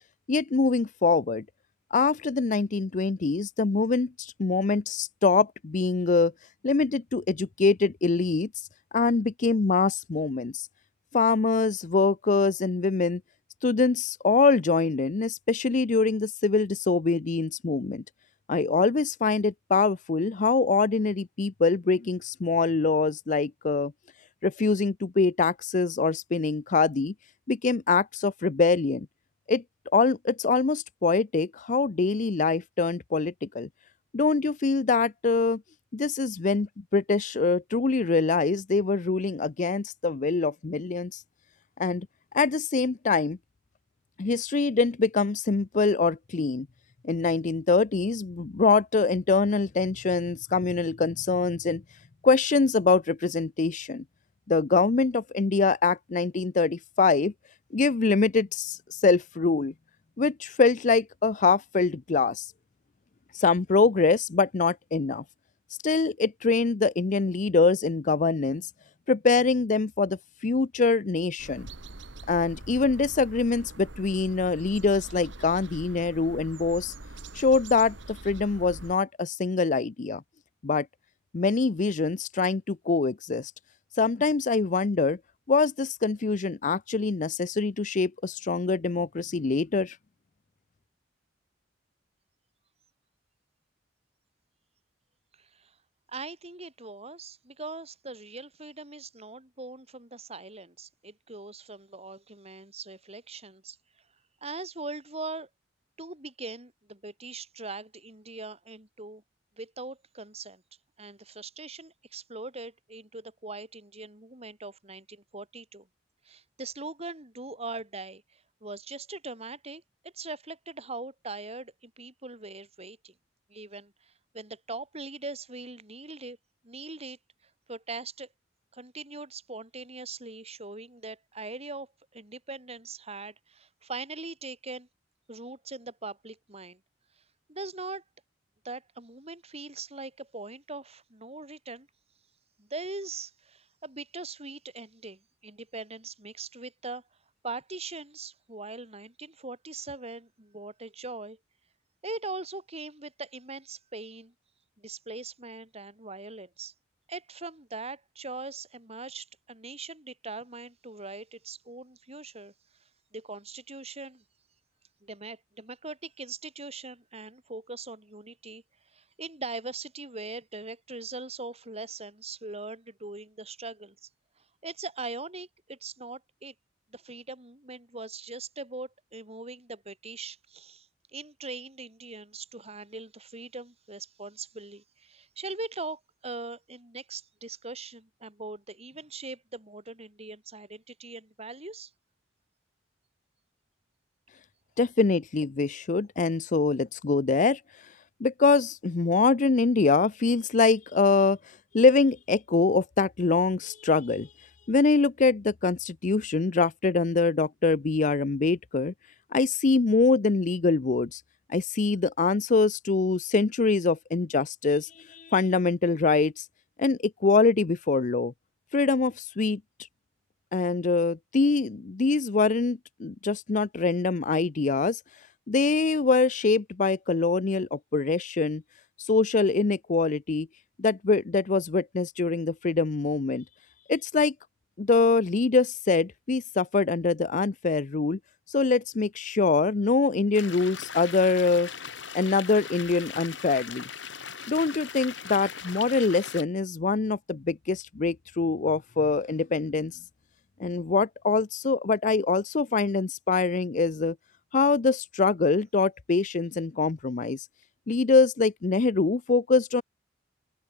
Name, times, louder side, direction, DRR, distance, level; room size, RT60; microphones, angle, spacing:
voice 1, 0.3-1.4 1.9-6.3 6.6-8.5 8.9-10.7 11.1-13.2 13.6-18.0 18.5-23.9 24.4-27.1 27.5-29.1 29.5-29.6 29.9-33.7 34.1-35.6 35.9-41.2 41.8-42.1 42.3-43.4 44.2-46.7 47.0-51.8 52.2-54.0 54.5-57.3 57.7-59.7 60.2-62.5 63.3-65.2 65.8-68.7 69.1-71.7 72.3-76.9 77.3-80.2 80.6-80.9 81.3-83.5 84.0-85.2 85.5-90.0 194.8-197.6 198.2-201.4 201.7-204.3 204.7-208.9 209.3-211.2 211.5-216.4 216.8-218.3 218.7-219.6 220.5-225.0 225.5-228.6 229.0-230.5 230.8-233.4 233.9-234.3 234.8-238.2 238.5-241.7 242.1-243.8 244.5-249.9 250.6-254.2 254.5-257.4 257.9-259.8, left 4 dB, 40° left, 0.5 m, -24 dB
sound 1, 71.4-79.0, right 2 dB, 85° right, 2.1 m, -44 dB
voice 2, 95.4-95.7 96.1-103.8 104.4-105.5 106.0-109.2 109.6-110.6 111.0-115.9 116.2-123.1 123.5-126.4 126.6-127.2 127.7-128.3 128.7-134.9 135.3-136.8 137.5-138.0 138.6-141.9 142.6-147.0 147.4-151.4 152.0-154.3 154.8-156.7 157.1-162.5 163.1-164.2 165.0-168.6 168.9-174.1 174.6-176.5 176.9-180.9 181.1-191.9, right 3 dB, 35° right, 6.8 m, -41 dB
sound 2, 240.3-246.4, left 7 dB, 80° left, 3.1 m, -40 dB
open air
head